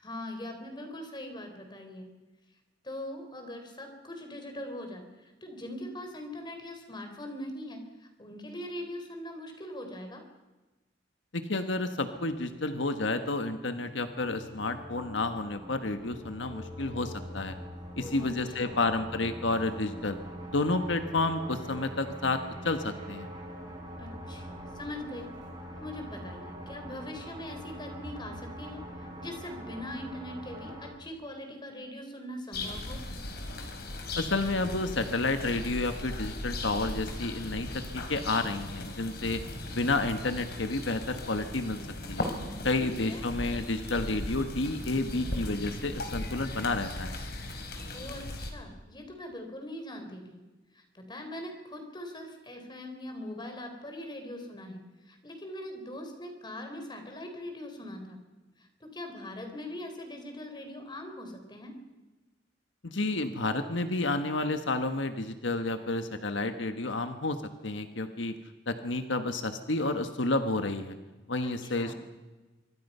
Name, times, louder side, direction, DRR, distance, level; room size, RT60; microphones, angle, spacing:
voice 1, 0.0-2.1 2.8-10.2 18.0-18.3 18.6-18.8 24.0-25.3 25.8-33.0 42.8-43.3 47.9-50.4 50.7-58.2 58.6-61.8 71.4-71.9, left 1 dB, 25° left, 5 dB, 4.1 m, -42 dB
voice 2, 11.3-17.6 18.0-20.2 20.5-23.3 34.1-39.4 39.7-41.8 42.1-42.3 42.6-47.2 62.8-67.4 67.6-68.3 68.7-70.9 71.3-71.9, left 2 dB, 85° left, 8 dB, 1.4 m, -30 dB
sound 1, 11.9-30.9, equal, 25° right, 5.6 m, -44 dB
sound 2, 32.5-48.5, left 1 dB, 60° left, 3.8 m, -38 dB
25.0 x 24.5 x 5.6 m, 1.2 s
head